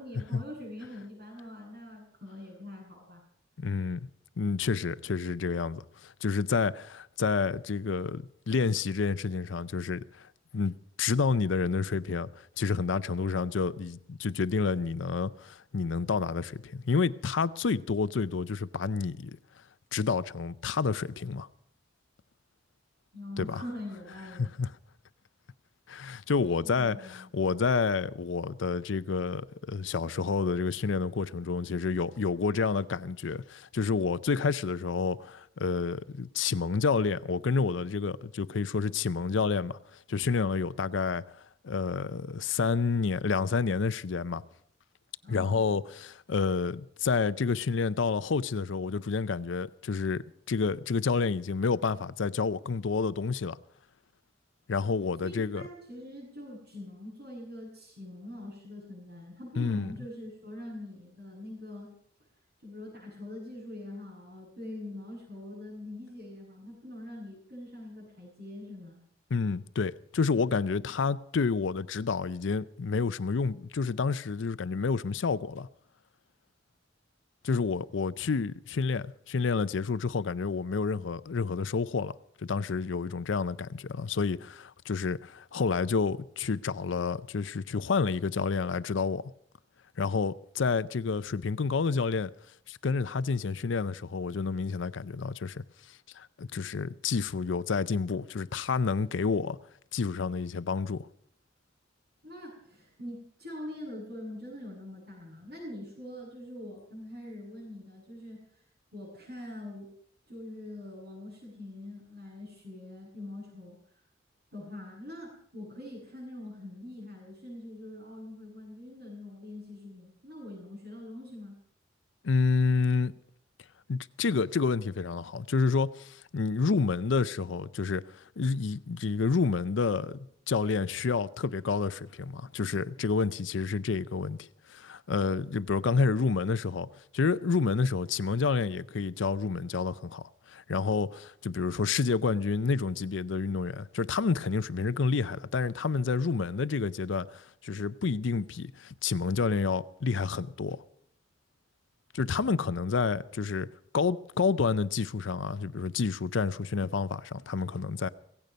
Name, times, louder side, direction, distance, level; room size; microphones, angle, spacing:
voice 1, 0.0-3.2 23.1-24.5 26.6-27.3 45.2-45.6 55.2-61.9 62.6-69.0 102.2-108.6 108.9-109.9 110.3-113.8 114.5-121.6, left 1 dB, 65° right, 6.9 m, -43 dB
voice 2, 3.6-4.1 4.4-10.3 10.5-12.3 12.6-19.3 19.9-21.5 23.4-23.6 24.4-24.7 25.9-39.8 40.1-44.4 45.3-53.6 54.7-55.6 59.6-59.9 69.3-75.7 77.4-82.1 82.4-89.3 90.0-92.3 92.7-95.6 96.1-99.6 99.9-101.1 122.2-123.1 123.9-150.8 152.1-153.7 153.9-158.1, left 5 dB, 85° left, 0.5 m, -29 dB
17.0 x 16.0 x 5.3 m
head